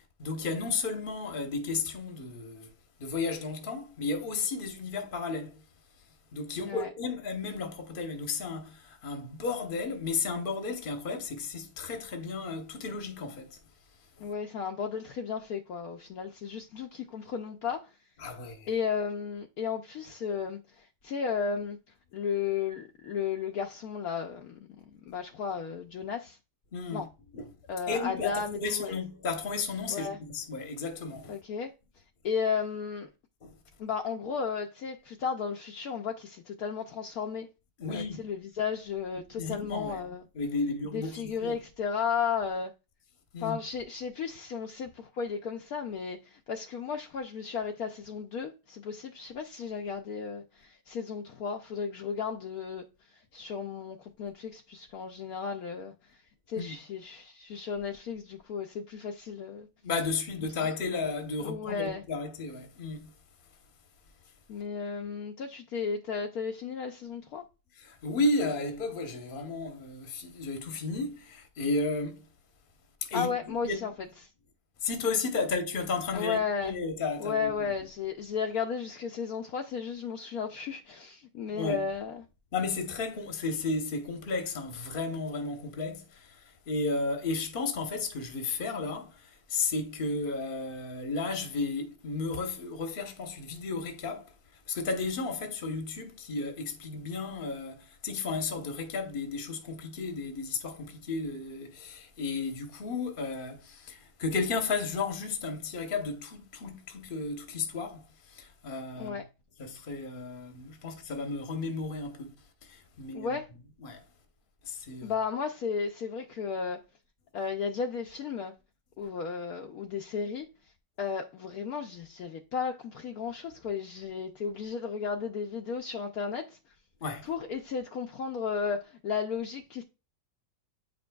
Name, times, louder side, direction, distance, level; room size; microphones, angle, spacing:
voice 1, 0.2-2.7 3.0-5.6 6.3-13.6 14.2-14.3 18.2-18.7 26.7-27.0 27.3-27.5 27.9-31.4 33.4-33.6 37.8-38.3 39.3-40.0 40.3-41.6 43.3-43.6 56.5-56.7 59.8-63.1 67.8-72.2 73.0-73.3 73.6-73.9 74.8-77.7 81.5-81.8 82.5-94.3 94.7-109.2 109.6-112.3 112.6-113.4 113.8-114.0 114.6-115.1 127.0-127.3, left 3 dB, 35° left, 1.0 m, -33 dB
voice 2, 6.6-6.9 14.2-17.9 18.7-21.8 22.1-24.6 25.1-26.4 26.9-27.1 27.7-29.0 29.9-30.2 31.3-31.7 32.2-33.1 33.8-37.5 37.9-40.2 40.8-42.7 43.4-52.9 53.3-55.9 56.5-59.7 61.4-62.0 64.5-67.4 73.1-73.9 76.1-76.7 77.2-82.2 109.0-109.2 113.1-113.5 115.0-116.8 117.3-118.5 119.0-120.5 121.0-126.6 127.2-129.8, left 6 dB, 70° left, 1.0 m, -34 dB
8.6 x 5.1 x 2.3 m
omnidirectional pair, 1.9 m